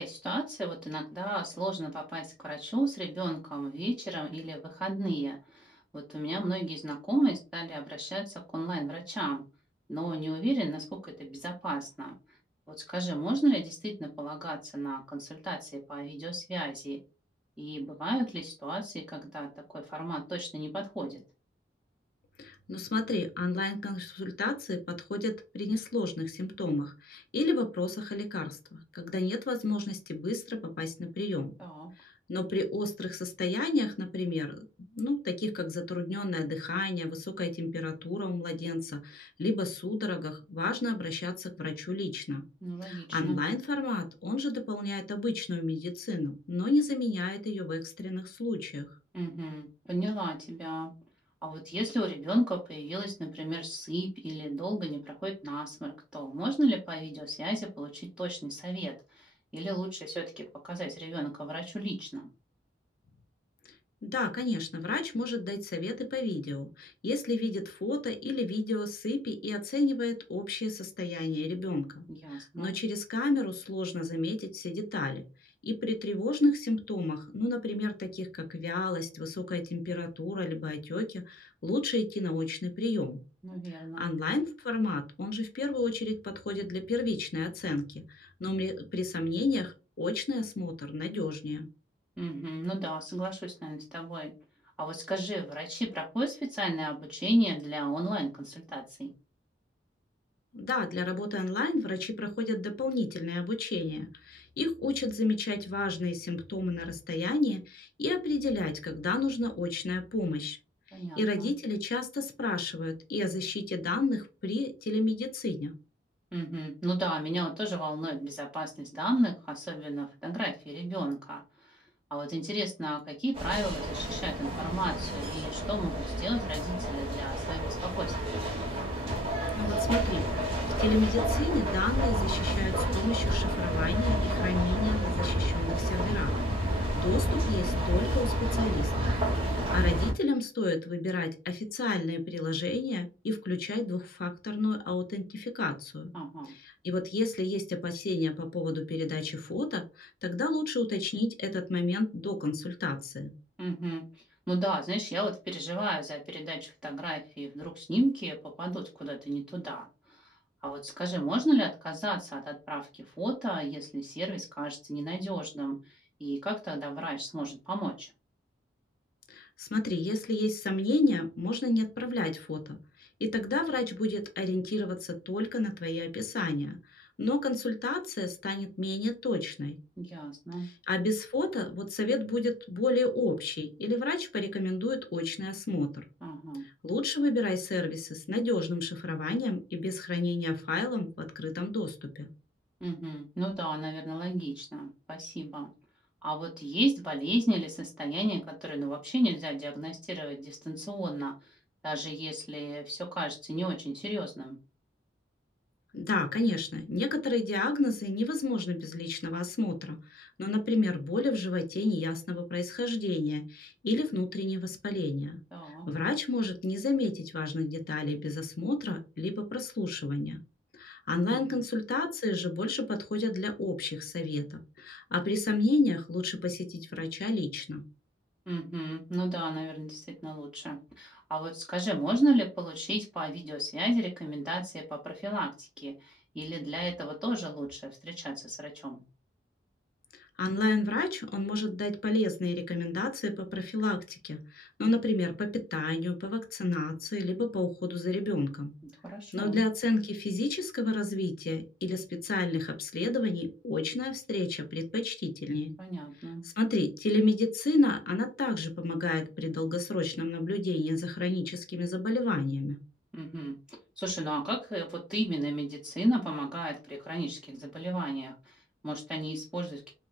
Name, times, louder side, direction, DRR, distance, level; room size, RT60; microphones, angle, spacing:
voice 1, 0.0-9.4 9.9-12.1 12.7-17.0 17.6-21.2 31.6-31.9 42.6-43.4 49.1-50.9 51.4-62.3 72.1-72.8 83.4-84.1 92.2-94.3 94.8-99.1 110.9-111.5 116.3-121.8 122.1-128.4 139.4-139.7 146.1-146.6 153.6-154.0 154.5-160.3 160.6-168.1 180.0-180.7 186.2-186.7 192.8-195.7 196.2-201.6 201.8-204.6 215.5-215.9 221.3-221.6 228.5-239.0 249.0-249.6 255.8-256.4 263.1-269.9, right 1 dB, 5° right, -5 dB, 0.6 m, -33 dB
voice 2, 22.4-31.5 32.3-42.4 42.8-48.9 64.0-72.0 72.3-75.2 75.6-83.2 83.7-91.7 100.5-110.6 111.2-115.7 129.5-136.4 136.7-139.1 139.4-146.1 146.4-153.3 169.3-172.8 173.2-179.8 180.6-186.0 186.8-192.3 205.9-215.4 215.7-220.4 220.8-227.8 240.4-248.7 249.3-255.7 256.4-262.8, left 2 dB, 55° left, 7 dB, 0.5 m, -31 dB
sound 1, 123.3-140.1, equal, 35° right, 1.0 m, -30 dB
3.1 x 3.0 x 2.4 m, 0.32 s
head